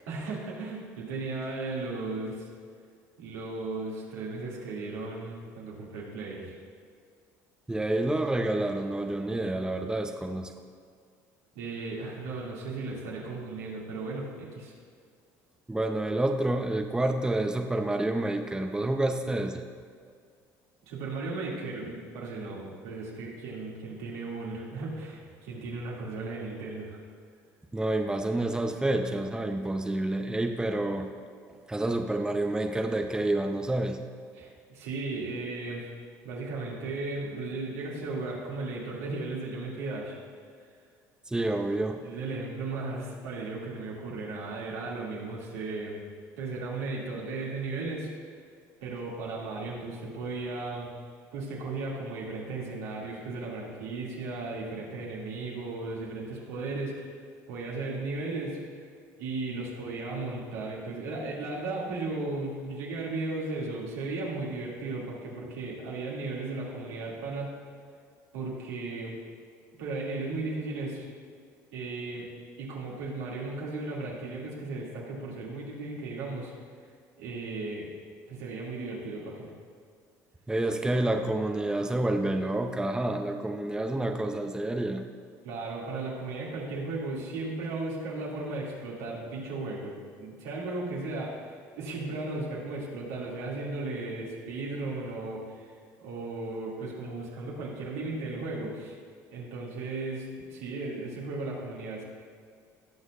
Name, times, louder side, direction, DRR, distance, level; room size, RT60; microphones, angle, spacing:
voice 1, 0.1-2.5 3.2-6.6 11.6-14.7 20.9-27.0 34.4-35.9 36.2-40.2 42.0-46.0 46.4-48.1 48.8-50.9 51.3-57.1 57.5-58.6 59.2-67.5 68.3-69.2 69.8-71.1 71.7-72.3 72.6-76.5 77.2-77.9 78.3-79.5 85.4-95.6 96.0-99.0 99.3-102.0, right 3 dB, 90° right, -4 dB, 2.4 m, -35 dB
voice 2, 7.7-10.5 15.7-19.6 27.7-31.1 31.7-34.0 41.3-42.0 80.5-85.0, right 1 dB, 10° right, 4 dB, 0.7 m, -28 dB
18.5 x 6.3 x 2.5 m, 2.1 s
supercardioid pair, 80°, 8 cm